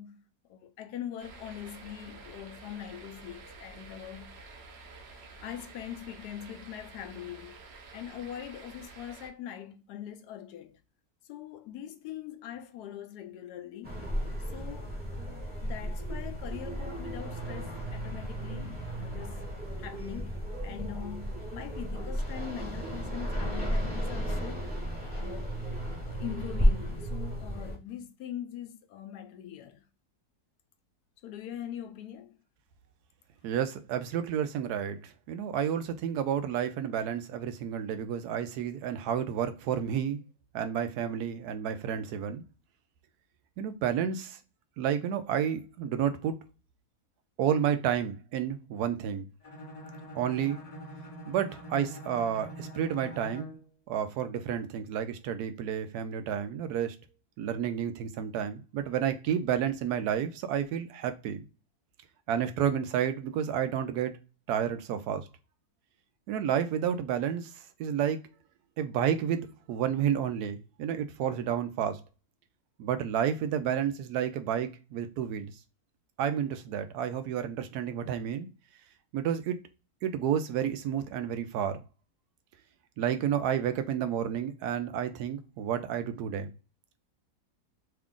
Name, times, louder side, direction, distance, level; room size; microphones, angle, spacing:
voice 1, 0.0-4.4 5.1-7.6 7.9-10.8 11.2-14.0 14.5-15.0 15.6-19.4 19.8-24.7 25.1-25.5 26.0-29.8 31.2-32.4, left 10 dB, 85° left, 1.1 m, -42 dB
sound 1, 1.2-9.3, right 3 dB, 55° right, 0.8 m, -50 dB
sound 2, 13.8-27.8, equal, 10° right, 0.8 m, -33 dB
voice 2, 33.4-40.2 40.5-42.4 43.6-44.4 44.8-46.4 47.4-49.3 50.1-50.6 51.3-53.5 53.9-57.0 57.4-61.4 62.3-64.1 64.5-65.3 66.3-67.5 67.8-68.2 68.8-72.0 72.8-75.5 76.2-78.5 79.1-79.6 80.0-81.8 83.0-86.5, right 9 dB, 80° right, 1.1 m, -30 dB
Bowed string instrument, 49.4-53.7, right 1 dB, 55° left, 0.4 m, -44 dB
3.2 x 2.4 x 3.6 m
omnidirectional pair, 1.7 m